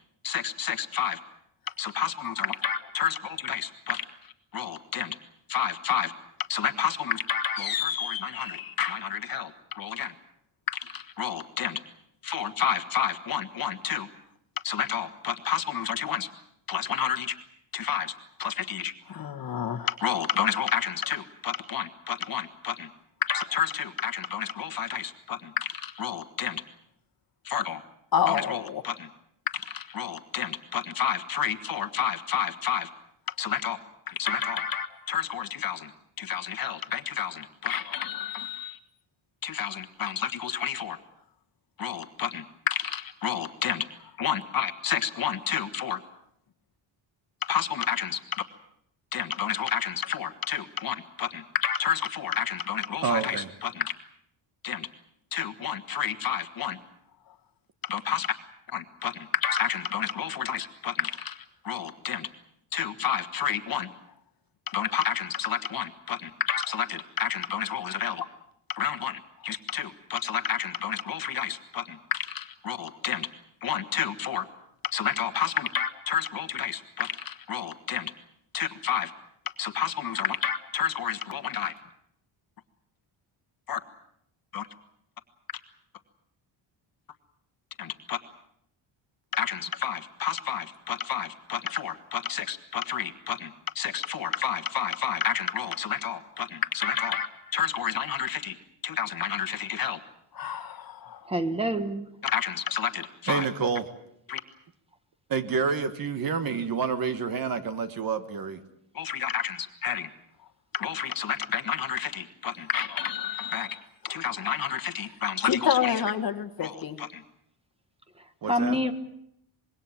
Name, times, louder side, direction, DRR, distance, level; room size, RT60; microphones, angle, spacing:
voice 1, 0.2-1.2 1.8-5.2 5.5-6.1 6.5-10.1 10.7-11.8 12.2-14.1 14.6-16.3 16.7-17.3 17.7-18.1 18.4-22.9 23.2-26.6 27.4-27.8 28.1-29.1 29.5-32.9 33.4-33.8 34.1-35.9 36.2-38.8 39.4-41.0 41.8-43.8 44.2-46.0 47.4-48.2 49.1-53.9 54.6-54.9 55.3-56.8 57.8-58.3 58.7-62.3 62.7-63.9 64.7-68.3 68.7-73.3 73.6-74.4 74.8-78.1 78.5-79.1 79.6-81.7 83.7-83.8 84.5-84.7 87.8-88.2 89.3-98.6 98.8-100.0 100.3-101.3 102.2-103.5 104.3-104.4 108.9-110.1 110.7-117.2, left 9 dB, 45° left, 6 dB, 1.4 m, -30 dB
voice 2, 53.0-53.5 103.3-103.9 105.3-108.6 118.4-118.8, right 5 dB, 45° right, 11 dB, 1.6 m, -28 dB
voice 3, 101.3-102.1 118.4-118.9, equal, 10° right, 10 dB, 1.4 m, -26 dB
25.5 x 21.5 x 7.4 m, 0.72 s
cardioid pair, 155°, 49 cm